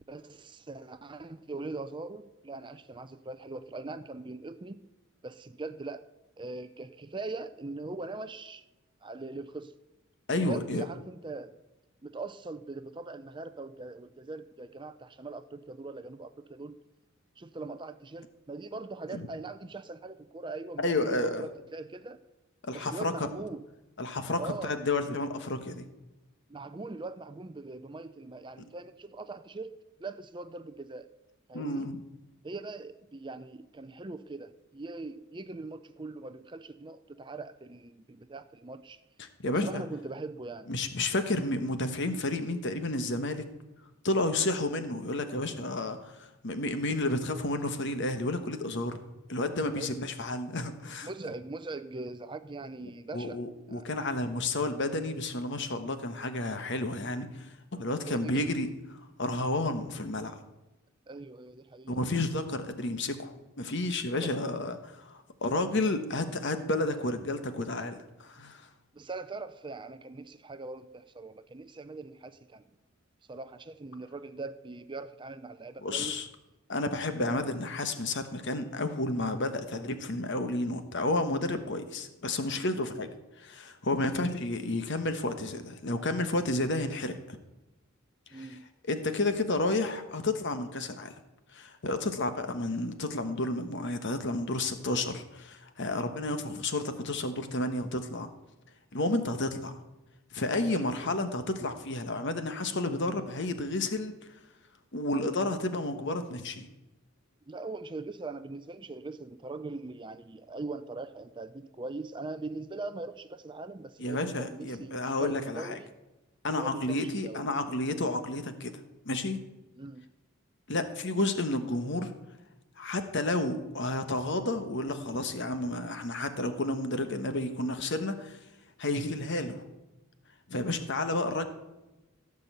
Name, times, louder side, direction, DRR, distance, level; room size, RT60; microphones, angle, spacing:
voice 1, 0.1-4.8 5.2-6.0 6.4-8.6 9.0-9.7 10.3-11.5 12.0-16.8 17.4-22.2 22.7-23.6 24.4-24.8 26.5-31.1 31.5-31.9 32.4-39.0 39.5-40.7 49.7-49.9 51.0-53.4 53.7-53.9 58.0-58.7 61.1-62.2 64.2-64.4 68.9-72.6 73.3-76.2 77.2-77.3 88.3-88.6 100.6-100.9 107.5-115.9 116.5-117.4 119.8-120.0, right 3 dB, 20° right, 11 dB, 0.5 m, -41 dB
voice 2, 10.3-10.8 19.1-19.3 20.8-21.4 22.6-23.1 24.0-25.9 31.5-32.0 39.2-39.8 40.7-43.4 44.0-49.0 49.3-51.1 53.1-60.4 61.9-68.7 75.8-76.3 76.7-83.1 83.4-87.4 88.3-88.6 88.9-91.1 91.5-98.3 98.9-99.8 100.3-104.2 104.9-106.7 114.0-115.8 116.4-118.7 119.0-119.4 120.7-122.1 122.8-128.4 128.8-129.6 130.5-131.4, left 2 dB, 60° left, 9 dB, 1.2 m, -31 dB
16.5 x 5.5 x 8.1 m, 1.0 s
head